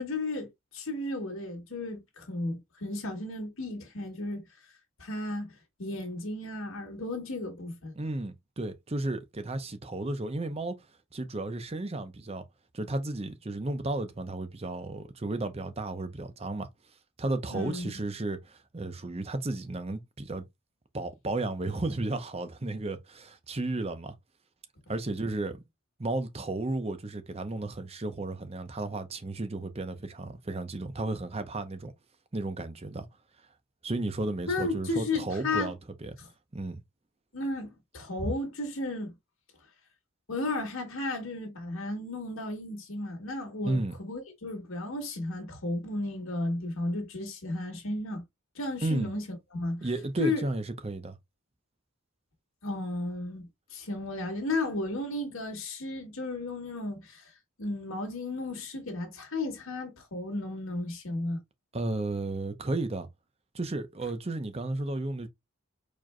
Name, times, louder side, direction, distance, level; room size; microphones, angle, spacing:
voice 1, 0.0-4.4 5.0-5.5 5.8-7.9 17.5-18.0 34.5-35.7 36.2-36.3 37.3-39.1 40.3-48.2 48.6-49.2 49.5-49.9 50.2-50.4 52.6-57.3 57.6-61.4, left 2 dB, 70° left, 1.9 m, -34 dB
voice 2, 8.0-10.7 11.1-12.4 12.7-16.7 17.2-20.4 20.9-24.1 24.9-25.6 26.0-31.9 32.3-33.1 33.8-36.2 36.5-36.8 43.6-43.9 48.8-49.1 49.8-51.2 61.7-63.1 63.5-65.3, right 2 dB, 30° right, 0.7 m, -33 dB
4.8 x 4.5 x 2.2 m
head